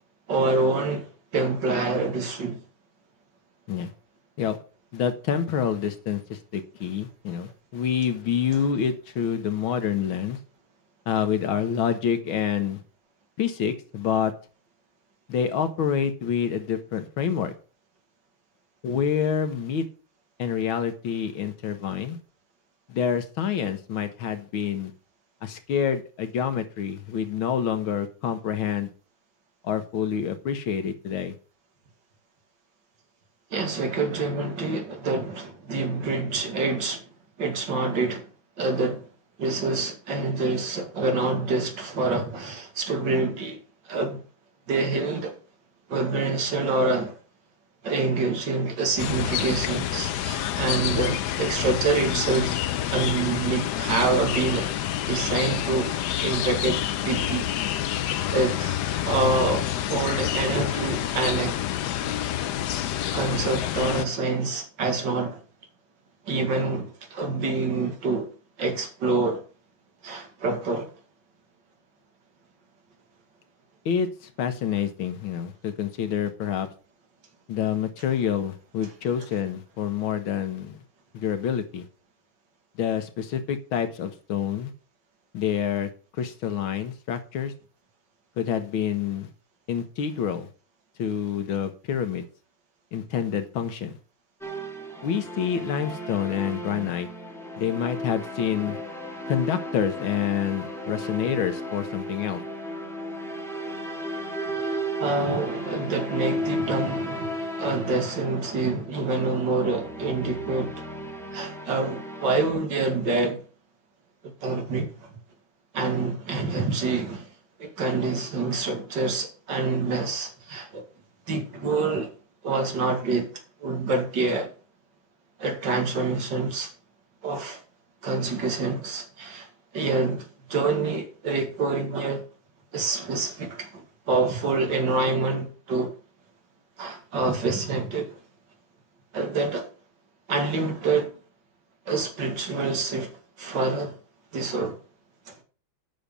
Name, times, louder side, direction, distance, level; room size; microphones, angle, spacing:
voice 1, 0.3-2.6 33.5-37.1 37.4-38.3 38.6-39.1 39.4-43.6 43.8-44.2 44.7-45.4 45.9-47.2 47.8-52.6 52.9-54.7 55.0-57.5 58.3-61.6 63.1-65.4 66.2-68.3 68.6-69.4 70.0-70.9 104.7-110.7 111.3-113.4 114.4-115.1 115.7-117.3 117.6-120.8 121.3-122.1 122.4-123.3 123.6-124.5 125.4-126.7 127.2-127.6 128.0-129.5 129.7-132.2 132.7-135.9 136.8-138.2 139.1-139.7 140.3-141.1 141.9-144.0 144.3-144.8 145.3-145.4, right 3 dB, 65° right, 2.7 m, -26 dB
voice 2, 4.9-10.4 11.1-12.8 13.4-14.3 15.3-17.5 18.8-19.9 20.4-22.2 22.9-24.9 25.4-28.9 29.6-31.3 73.9-76.7 77.5-80.8 81.1-81.9 82.8-84.7 85.3-87.5 88.4-89.3 89.7-90.5 91.0-92.3 92.9-93.9 95.0-97.1 97.6-98.8 99.3-102.4, left 8 dB, 90° left, 2.0 m, -27 dB
sound 1, 49.0-64.1, left 12 dB, 70° left, 1.1 m, -28 dB
sound 2, 94.4-108.8 109.5-112.5, equal, ahead, 1.8 m, -34 dB
8.7 x 6.5 x 6.8 m
omnidirectional pair, 2.1 m